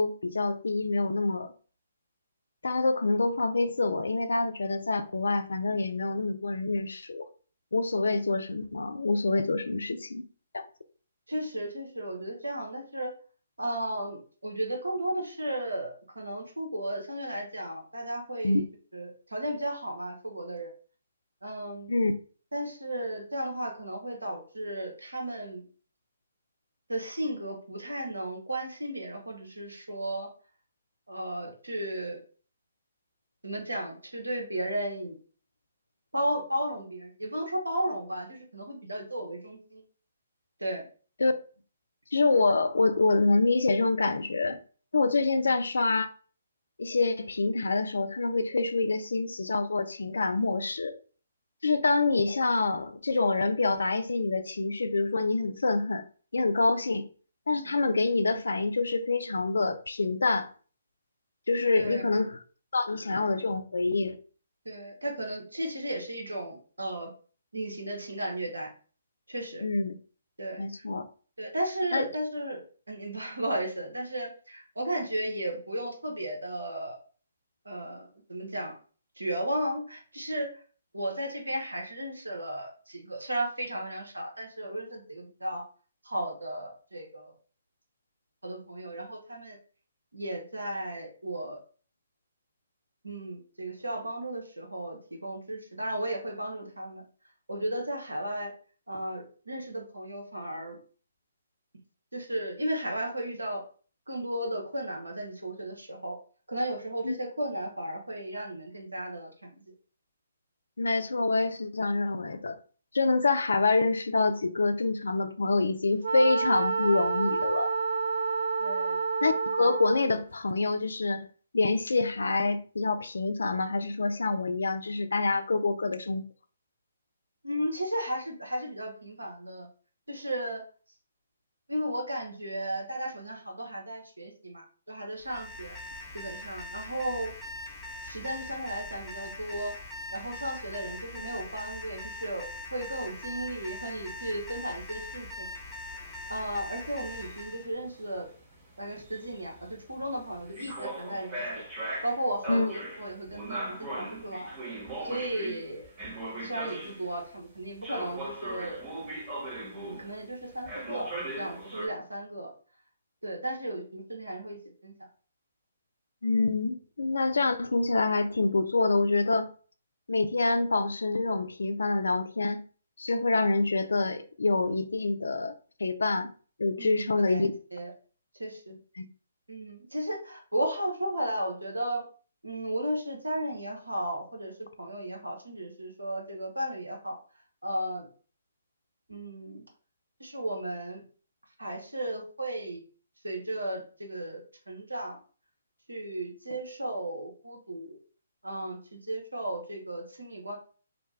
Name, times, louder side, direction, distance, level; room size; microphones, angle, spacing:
voice 1, 0.0-1.5 2.6-7.2 7.7-10.2 10.5-10.6 18.4-18.6 21.9-22.1 41.2-41.3 42.1-44.6 44.9-46.1 46.8-50.9 51.6-56.0 56.3-57.1 57.5-60.5 61.5-62.4 62.7-64.2 69.6-69.9 70.6-71.0 71.9-72.0 107.0-107.1 110.8-112.6 112.9-117.7 119.2-121.3 121.5-126.2 152.5-152.7 166.2-169.5 170.1-172.6 173.0-175.5 175.8-176.3 176.6-177.5 179.0-179.1, left 3 dB, 70° left, 0.4 m, -26 dB
voice 2, 11.3-13.1 13.6-18.6 18.9-20.7 21.4-21.9 22.5-25.6 26.9-30.3 31.1-32.2 33.4-35.1 36.1-39.8 40.6-40.9 45.4-45.5 57.5-57.7 61.7-62.0 64.6-67.1 67.5-68.7 69.3-69.7 70.4-70.8 71.4-72.6 72.9-77.0 77.6-78.8 79.2-80.5 80.9-85.6 86.0-87.3 88.4-89.6 90.1-91.6 93.0-97.0 97.5-98.5 98.9-100.8 102.1-103.6 104.1-106.2 106.5-109.6 118.6-119.0 127.4-129.7 130.1-130.6 131.7-135.8 136.1-137.3 138.0-139.7 140.1-145.5 145.9-146.0 146.3-148.3 148.8-149.6 149.9-151.4 152.0-154.5 155.0-155.9 156.4-158.8 159.8-161.1 161.4-162.5 163.2-164.6 164.8-165.1 176.8-177.9 178.4-178.6 179.5-182.0 182.4-187.2 187.6-188.1 189.1-189.6 190.2-191.0 191.6-192.8 193.2-195.2 195.9-198.0 198.4-200.6, right 1 dB, 85° right, 1.0 m, -34 dB
Wind instrument woodwind instrument, 116.0-120.2, right 4 dB, 70° right, 0.3 m, -29 dB
Alarm, 135.2-147.7, left 2 dB, 10° left, 0.8 m, -42 dB
sound 1, 147.1-157.3 157.8-160.3 160.6-161.9, right 1 dB, 30° right, 1.3 m, -39 dB
2.7 x 2.2 x 3.2 m
figure-of-eight pair, 135°, 0 cm